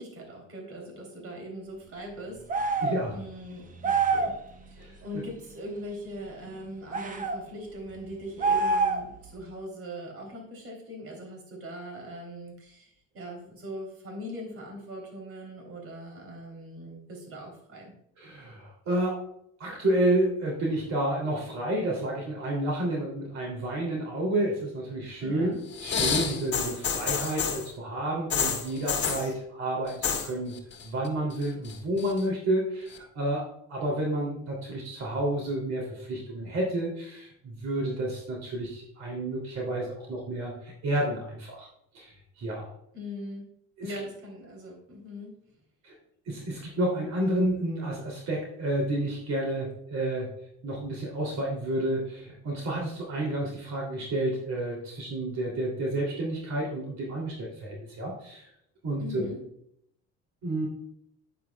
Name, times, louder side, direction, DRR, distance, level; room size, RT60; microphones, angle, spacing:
voice 1, 0.0-2.8 3.1-4.3 4.7-17.9 25.2-25.6 42.9-43.5 43.8-45.3 59.0-59.4, equal, 50° right, 0 dB, 3.4 m, -41 dB
sound 1, 2.5-3.0 3.8-4.4 6.9-7.4 8.4-9.2, right 4 dB, 30° right, 0.8 m, -26 dB
voice 2, 2.8-3.1 4.8-5.0 18.2-19.2 19.6-25.5 25.8-30.6 30.8-41.7 41.9-42.7 43.8-43.9 45.8-45.9 46.3-50.3 50.6-58.5 58.8-59.3 60.4-60.7, right 1 dB, 65° right, -2 dB, 3.0 m, -30 dB
sound 2, 25.7-27.7 28.3-29.3 29.9-30.3 30.6-31.1 31.4-32.2 32.9-33.0, left 6 dB, 40° left, 1.6 m, -29 dB
9.5 x 9.4 x 2.3 m, 0.73 s
cardioid pair, 125°, 29 cm